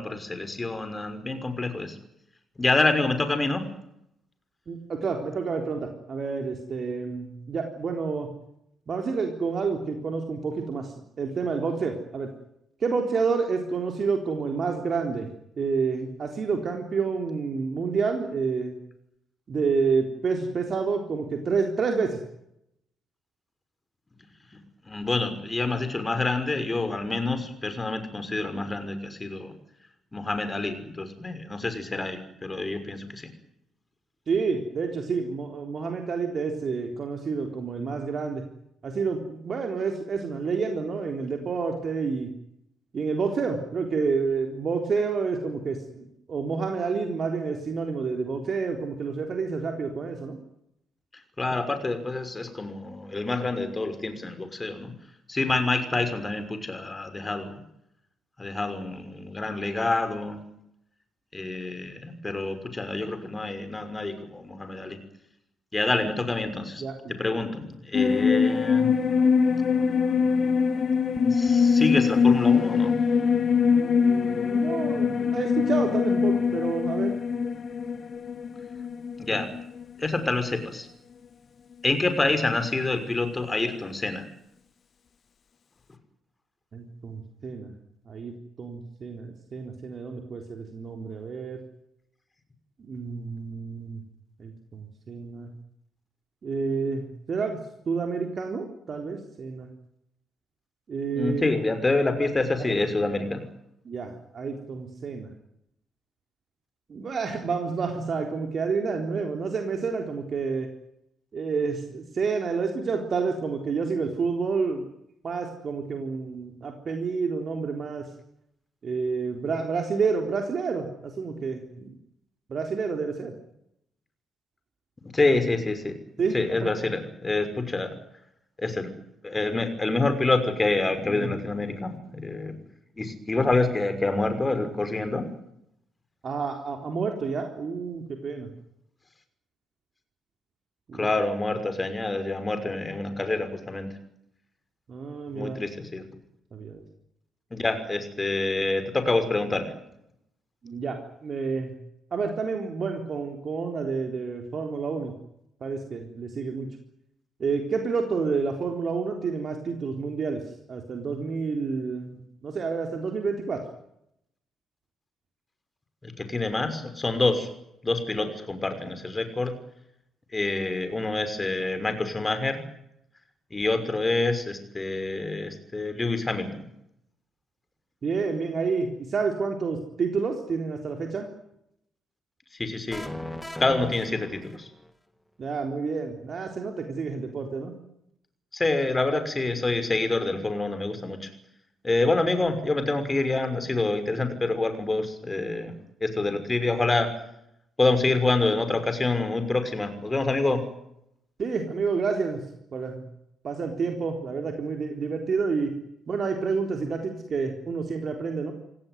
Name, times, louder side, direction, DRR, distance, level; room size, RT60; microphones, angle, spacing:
voice 1, 0.0-2.0 2.6-3.7 24.8-29.5 30.1-33.3 51.4-54.9 55.3-57.6 58.4-60.4 61.3-65.0 65.7-66.8 67.1-68.9 71.2-72.9 79.2-79.5 80.0-80.9 81.8-84.3 101.2-103.4 125.0-126.0 126.3-127.9 128.6-128.9 129.2-132.5 133.0-135.3 140.9-143.9 145.3-146.1 147.5-149.7 166.0-167.5 167.8-169.5 170.3-172.6 173.5-176.6 182.6-183.1 183.6-184.7 188.5-191.3 191.8-195.7 196.0-197.1 197.8-200.6, left 2 dB, 25° left, 9 dB, 6.1 m, -27 dB
voice 2, 4.7-8.3 8.9-12.3 12.8-15.3 15.6-18.8 19.5-22.2 34.3-38.4 38.8-42.3 42.9-50.4 66.8-67.0 67.2-67.3 73.7-77.2 86.7-87.7 88.1-91.6 92.8-94.0 94.4-95.5 96.4-97.6 97.9-99.7 100.9-101.5 102.6-102.7 103.8-105.3 106.9-110.7 111.3-114.9 115.2-118.1 118.8-122.0 122.5-123.3 126.2-126.8 136.2-138.5 140.9-141.1 144.9-145.6 146.5-146.8 150.6-151.7 152.1-155.1 155.6-156.7 157.4-160.4 160.7-163.7 168.2-168.3 178.0-181.3 185.4-187.7 201.4-202.4 202.7-203.1 203.4-205.7 206.1-208.5, right 5 dB, 45° right, 4 dB, 3.8 m, -29 dB
sound 1, 67.9-79.8 80.2-80.3, left 6 dB, 45° left, 1.2 m, -23 dB
sound 2, 182.9-184.9, left 1 dB, 5° left, 2.8 m, -37 dB
28.0 x 17.5 x 9.5 m, 0.78 s
figure-of-eight pair, 45°, 0 cm